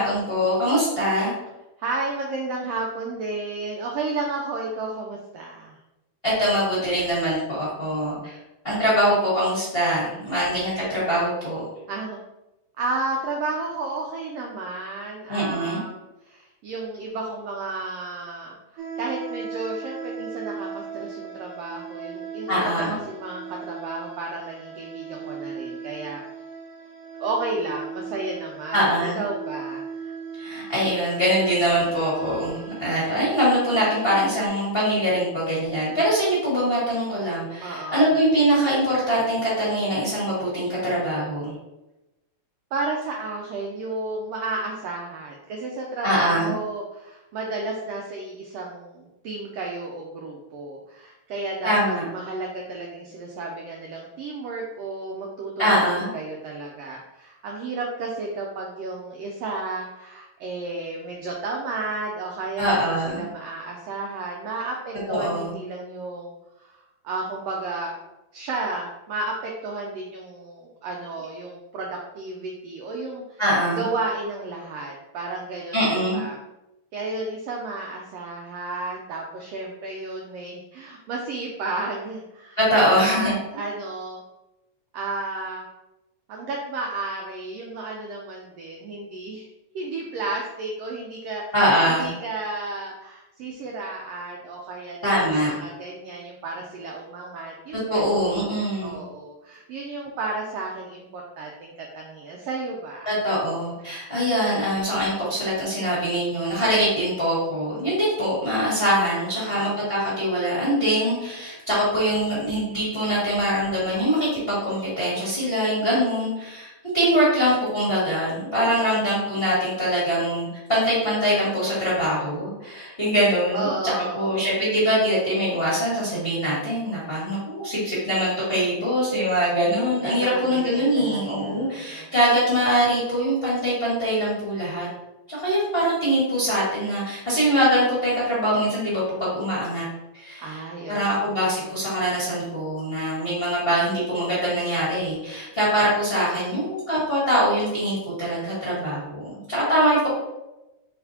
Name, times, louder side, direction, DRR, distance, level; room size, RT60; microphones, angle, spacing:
voice 1, 0.0-1.3 6.2-8.4 8.6-11.6 15.3-15.8 22.5-22.9 28.7-29.2 30.4-41.5 46.0-46.5 51.6-52.1 55.6-56.1 62.6-63.2 65.1-65.5 73.4-73.8 75.7-76.2 82.6-83.3 91.5-92.1 95.0-95.5 97.9-99.0 103.0-134.9 135.3-139.8 140.1-140.6 140.9-150.1, equal, 35° left, -9 dB, 0.9 m, -23 dB
voice 2, 1.8-5.7 11.9-12.2 12.8-26.2 27.2-30.1 37.6-38.1 42.7-66.3 66.6-67.9 68.3-73.4 73.8-76.4 76.9-82.6 82.8-84.2 84.9-85.6 86.3-89.5 89.7-91.5 91.9-98.6 98.8-103.1 109.3-109.8 111.9-112.0 118.5-119.0 123.5-124.6 130.0-132.1 140.4-141.7, right 3 dB, 90° right, 0 dB, 1.4 m, -32 dB
sound 1, 18.8-34.5, right 6 dB, 70° right, 1.4 m, -38 dB
4.4 x 4.0 x 2.8 m, 0.96 s
omnidirectional pair, 3.5 m